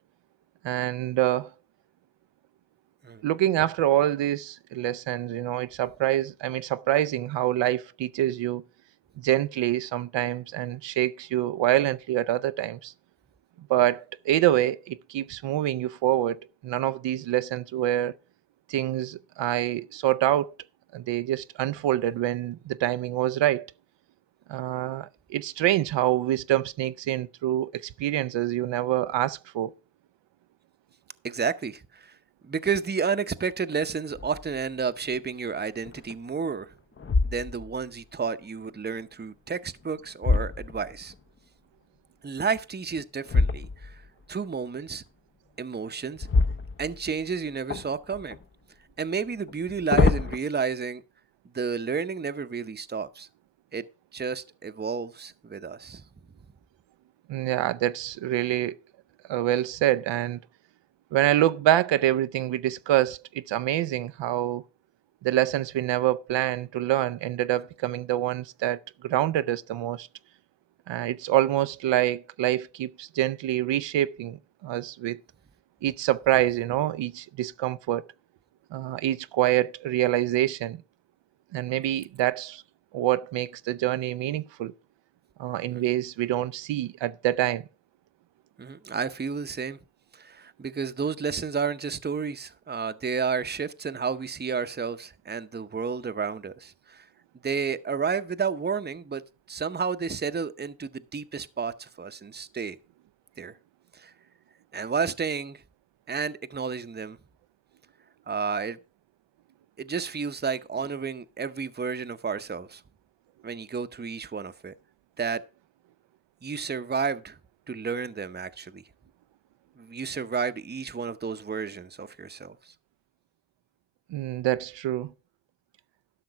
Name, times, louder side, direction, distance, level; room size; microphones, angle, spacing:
voice 1, 0.6-1.5 3.2-8.6 9.2-12.9 13.7-18.1 18.7-20.5 20.9-23.7 24.5-29.7 57.3-58.8 59.3-60.4 61.1-64.6 65.2-70.1 70.9-75.2 75.8-78.1 78.7-80.8 81.5-82.6 82.9-84.7 85.4-87.6 124.1-125.1, right 13 dB, 85° right, 0.5 m, -26 dB
voice 2, 31.2-32.2 32.4-36.7 37.2-41.1 42.2-44.0 44.3-45.0 45.6-46.3 46.8-48.4 49.0-51.0 51.5-53.3 53.7-53.8 54.1-56.0 85.7-85.8 88.6-89.8 90.1-97.1 97.4-99.2 99.5-102.8 103.4-103.5 103.9-104.1 104.7-105.6 106.1-107.2 108.3-108.8 109.8-112.8 113.4-114.7 115.2-115.4 116.4-117.4 117.7-118.8 119.8-122.7, right 5 dB, 25° right, 0.7 m, -31 dB
sound 1, 34.1-34.6 35.1-35.2 35.8-36.4 37.0-37.9 39.5-41.2 43.3-44.1 46.2-47.3 47.7-48.4 49.5-50.4, left 3 dB, 30° left, 0.8 m, -26 dB
12.0 x 5.9 x 4.6 m
cardioid pair, 70°, 42 cm